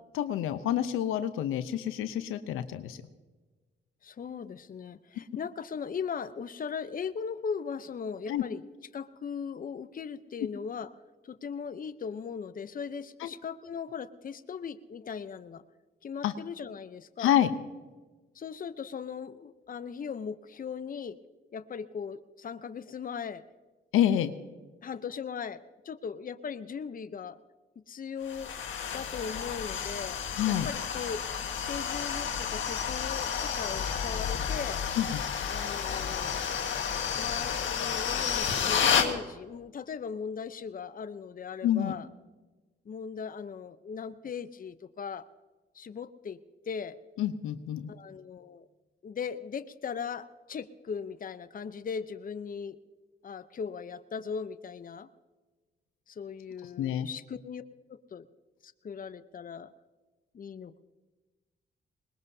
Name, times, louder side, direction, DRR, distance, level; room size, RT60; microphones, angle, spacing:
voice 1, 0.1-3.0 8.3-8.4 13.2-13.3 16.2-16.3 17.2-17.5 23.9-24.3 30.4-30.7 35.0-35.2 41.6-42.0 47.2-47.9 56.8-57.1, left 11 dB, 90° left, 10 dB, 0.8 m, -28 dB
voice 2, 4.0-8.6 8.9-10.9 11.2-15.6 16.0-17.4 18.3-21.2 21.5-23.4 24.8-27.4 27.9-28.5 28.9-30.2 30.5-31.2 31.7-34.8 35.5-36.3 37.1-42.1 42.8-45.3 45.7-46.4 46.7-47.0 47.9-48.6 49.0-52.8 53.2-55.1 56.1-57.6 57.9-58.3 58.6-59.7 60.3-60.8, left 6 dB, 45° left, 12 dB, 0.7 m, -38 dB
sound 1, 28.3-39.1, left 7 dB, 70° left, 1.6 m, -31 dB
21.5 x 20.5 x 2.8 m, 1.3 s
supercardioid pair, 60°, 20 cm